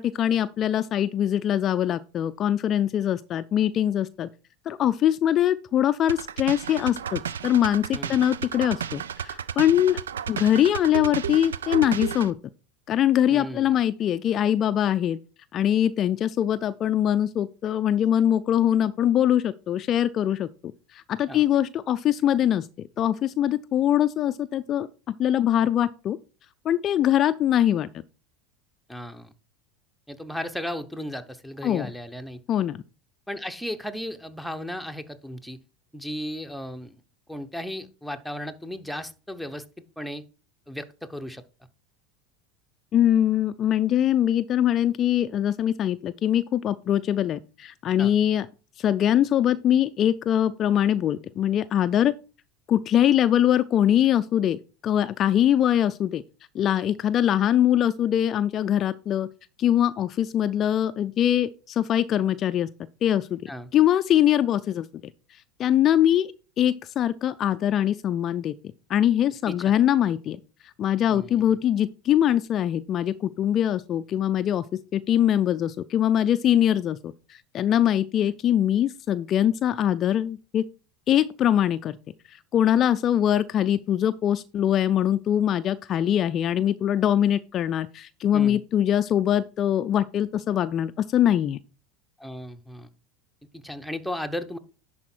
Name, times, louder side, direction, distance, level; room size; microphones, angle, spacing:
voice 1, 0.0-4.3 4.7-10.0 10.3-12.4 12.9-15.2 15.5-22.7 23.0-24.9 25.2-26.2 26.6-27.9 31.6-31.9 32.5-32.8 42.9-48.5 48.8-52.1 52.7-56.2 56.5-59.3 59.6-62.7 63.0-64.9 65.6-66.3 66.6-68.5 68.9-70.4 70.8-74.6 74.9-80.7 81.1-82.0 82.3-91.6, left 10 dB, 40° left, 0.4 m, -23 dB
sound 1, 6.1-12.3, right 8 dB, 90° right, 0.4 m, -33 dB
voice 2, 13.3-13.8 21.3-21.4 28.9-29.3 30.1-32.4 33.3-35.6 35.9-37.0 37.3-39.7 40.0-40.2 40.7-41.4 48.0-48.1 63.5-63.7 69.5-69.8 71.1-71.5 88.3-88.6 92.2-92.9 93.5-94.6, equal, ahead, 0.9 m, -35 dB
10.5 x 4.1 x 4.4 m
hypercardioid pair, 90°, 0 cm